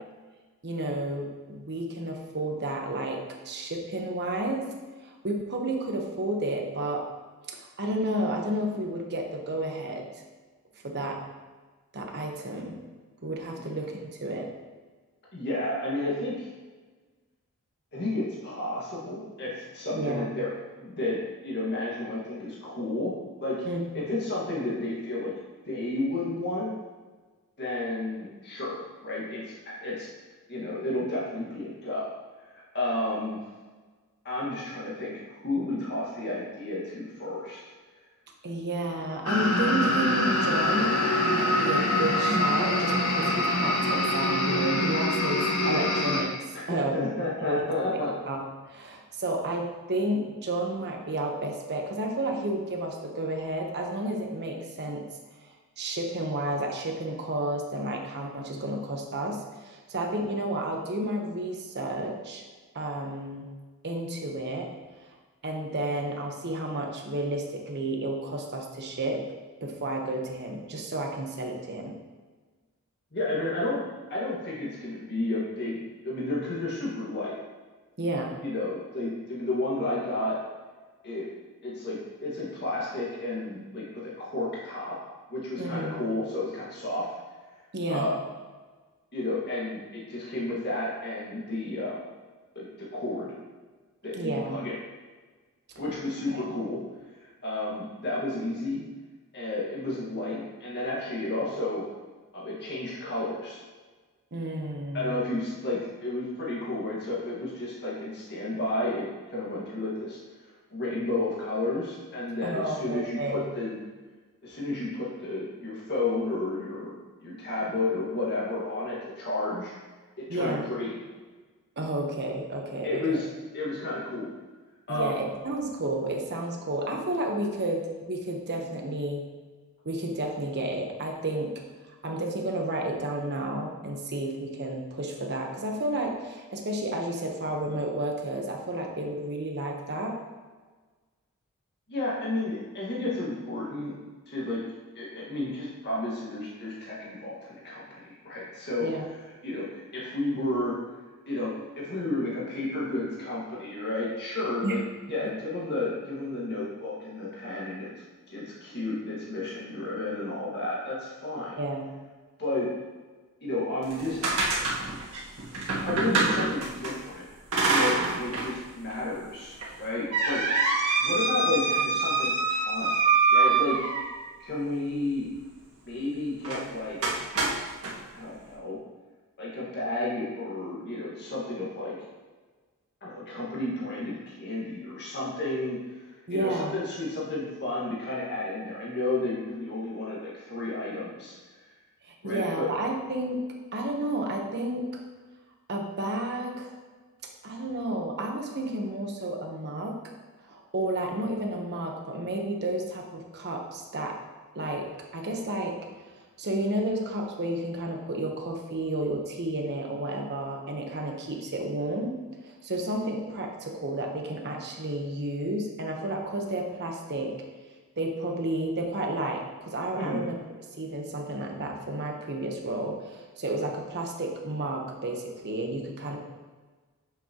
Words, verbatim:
you know, we can afford that, like shipping wise. We probably could afford it, but I don't know. I don't know if we would get the go ahead for that that item. We would have to look into it. Yeah, I mean, I think I think it's possible if something Yeah. that they're that you know management might think is cool. Like Mm. if it's something that they feel like they would want, then sure, right? It's it's you know it'll definitely be a go. Um, I'm just trying to think who would we toss the idea to first. Yeah, I'm thinking John might be a good shout just because he's quite tech savvy, you know, he loves his electronics um electronic stuff. So I think John might be our best bet because I feel like he will give us the go ahead as long as it makes sense shipping wise, like shipping cost and like how much it's gonna cost us. So I think you know what, I'll do my research um into it and then I'll see how much realistically it will cost us to ship before I go to him, just so I can sell it to him. Yeah, I mean, I don't I don't think it's going to be a big. I mean, they're because they're super light. Yeah. You know, like the, the one that I got, it it's like it's like plastic and like with a cork top, which was kind of Mm-hmm. cool. So it's kind of soft. Yeah. Uh, you know, and it just came with that and the um like the cord that you Yeah. plug in, which was super Okay. cool. Um, that was easy. Uh, it was light, and then actually it also um, it changed colors. I don't know Mm. if you s- like it was pretty cool, right? So if it was just like in standby, it kind of went through like this rainbow of colors, and then as soon Oh, as you put okay. the as soon as you put the your phone or your your tablet or whatever on it to charge, it turned Yeah. green. Okay, okay, It okay. was it was kind of cool. Yeah, it Um, sounds cool. It sounds cool. I feel like we could we could definitely we could definitely get it. I think I'm definitely gonna write it down now and see if we can push for that. Because I feel like, especially as you said, for our remote workers, I feel like they would really like that. yeah, I mean, I think it's important to like. I I mean, because obviously there's there's tech involved in the company, right? So, Yeah. you know, if we were, you know, if we were like a paper goods company, right? Sure, like yeah, give them the give them the notebook and the pen, and it's it's cute and it's mission driven and all that. That's fine. Yeah. But you know, I'm just having to do something different, you know, like just matters, right? But what about like kind of something fun, right? Like, can we maybe get like, I don't know, like a bag or, you know, something of like, I don't know, company branded candy or something, you know, Yeah. something sweet, something fun to kind of add in there. I know they really only wanted like three items, right? Yeah. But But I think I don't know. I think a bag, I don't know. I was thinking more so a mug or like not even a mug, but maybe those type of cups that like I guess like so you know those cups where you can kind of put your coffee or your tea in it or whatever and it kind of keeps it warm. So something practical that they can actually use. And I feel like because they're plastic, they probably they're quite light. Because I, I hmm, remember receiving something like that for my previous role. So it was like a plastic mug basically, and you could kind of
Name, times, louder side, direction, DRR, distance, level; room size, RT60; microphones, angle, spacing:
voice 1, 0.6-4.7 5.0-7.0 7.5-10.1 10.8-11.2 11.9-12.8 13.2-14.5 19.9-20.3 23.6-24.1 38.4-47.1 47.4-47.6 47.9-48.4 48.7-55.0 55.8-62.4 62.7-63.5 63.8-64.7 65.4-69.2 69.6-71.9 78.0-78.4 85.6-86.0 87.7-88.1 94.2-94.6 96.3-96.5 104.3-105.1 112.4-113.4 120.3-120.6 121.8-123.2 124.9-129.3 129.8-131.5 132.0-140.2 148.8-149.1 154.6-154.8 161.6-161.9 186.3-186.7 192.0-193.4 193.7-194.8 195.7-196.7 197.4-200.0 200.5-204.2 204.5-205.8 206.4-212.2 212.4-217.3 218.0-220.4 220.8-226.2, right 1 dB, 50° right, 2 dB, 1.1 m, -31 dB
voice 2, 15.3-16.5 17.9-20.5 20.8-21.2 21.4-23.1 23.4-23.6 23.9-25.3 25.6-26.7 27.6-30.1 30.5-32.1 32.4-33.4 34.2-37.6 46.5-48.1 73.1-75.8 76.0-77.4 78.4-80.4 81.0-81.3 81.6-85.0 85.3-87.1 87.9-88.1 89.1-92.0 92.6-93.3 94.0-94.8 95.8-96.8 97.2-98.8 99.3-101.8 102.3-103.6 104.9-110.2 110.7-113.8 114.4-116.9 117.2-119.7 120.2-121.0 122.8-123.3 123.5-124.3 124.9-125.2 141.9-143.9 144.3-144.6 145.0-148.9 149.4-150.8 151.3-154.8 155.1-157.9 158.3-161.6 162.4-162.7 163.4-164.2 165.7-167.3 167.7-170.4 171.0-173.0 173.3-173.9 174.4-175.3 175.9-177.3 178.1-178.8 179.4-181.9 183.0-191.3 192.2-192.7 220.0-220.3, left 2 dB, 50° left, -7 dB, 1.8 m, -32 dB
sound 1, 39.3-46.2, left 1 dB, 85° left, 1.3 m, -25 dB
sound 2, 163.8-166.9 167.5-168.5 168.9-169.0 169.6-174.3 176.4-176.6 177.0-177.9, right 3 dB, 70° right, 1.8 m, -25 dB
8.8 x 7.1 x 3.0 m, 1.3 s
head